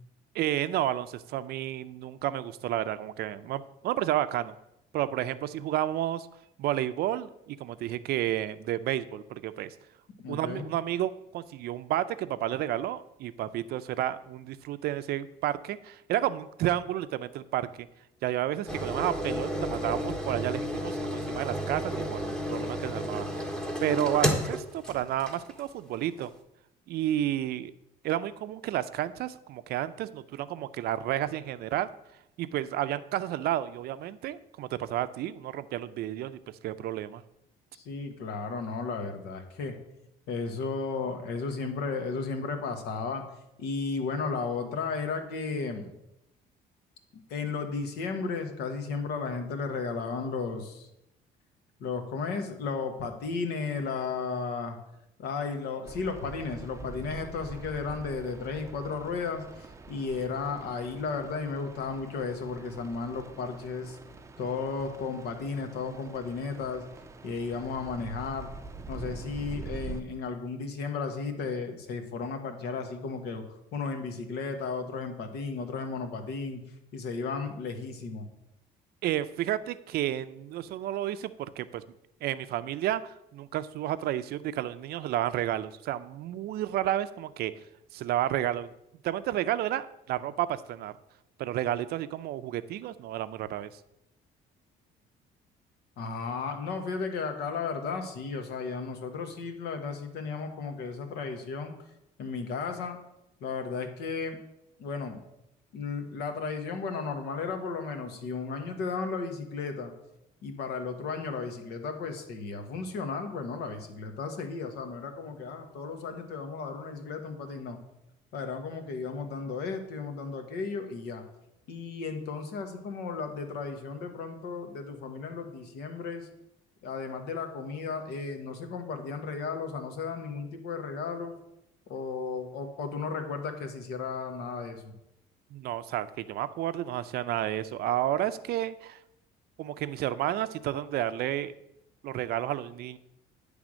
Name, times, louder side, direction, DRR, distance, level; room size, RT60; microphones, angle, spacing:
voice 1, 0.3-4.5 4.9-6.3 6.6-9.7 10.3-17.9 18.2-23.4 23.8-26.3 26.9-27.7 28.0-31.9 32.4-36.4 36.6-37.2 79.0-81.8 82.2-87.5 87.9-88.7 89.0-90.9 91.4-93.7 135.5-139.0 139.6-141.5 142.0-143.0, right 12 dB, 70° right, 13 dB, 0.5 m, -31 dB
voice 2, 10.2-10.7 37.7-39.8 40.3-43.2 43.6-45.9 47.1-50.9 51.8-54.8 55.2-64.0 64.4-66.8 67.2-68.5 68.9-73.4 73.7-76.6 76.9-78.3 96.0-101.7 102.2-103.0 103.4-104.4 104.8-105.2 105.7-109.9 110.4-117.8 118.3-121.3 121.7-126.3 126.8-131.4 131.9-134.9, left 4 dB, 80° left, 6 dB, 1.2 m, -34 dB
sound 1, 18.7-25.7 26.2-26.3, equal, 5° left, 1.0 m, -32 dB
sound 2, 55.8-70.0, right 4 dB, 15° right, 0.5 m, -45 dB
10.0 x 3.4 x 6.2 m, 0.84 s
cardioid pair, 110°, 17 cm